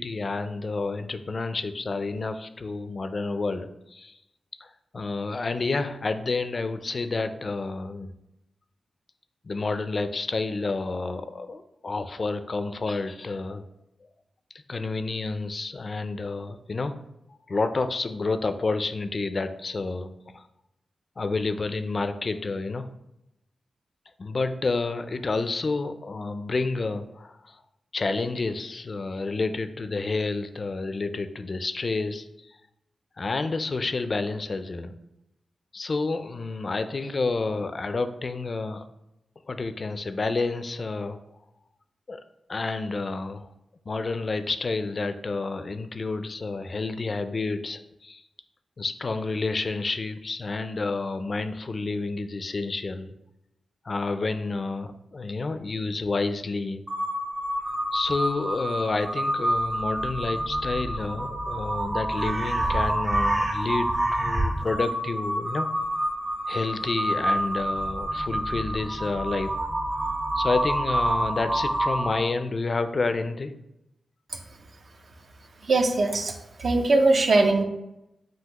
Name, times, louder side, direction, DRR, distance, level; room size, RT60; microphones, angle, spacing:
voice 1, 0.0-4.2 4.6-8.2 9.4-13.7 14.7-17.0 17.5-20.4 21.2-22.9 24.2-27.6 27.9-32.6 33.2-35.0 35.7-38.9 39.5-41.2 42.1-42.2 42.5-43.5 43.9-48.2 48.8-53.1 53.9-56.9 57.9-65.7 66.5-69.6 70.4-73.5 77.1-77.3, left 3 dB, 45° left, 10 dB, 0.3 m, -29 dB
Crow, 56.9-72.4, right 1 dB, 35° right, 0.9 m, -28 dB
voice 2, 75.6-76.3 76.6-77.6, right 2 dB, 60° right, 4 dB, 0.6 m, -21 dB
5.6 x 2.6 x 2.9 m, 0.87 s
cardioid pair, 75°, 0 cm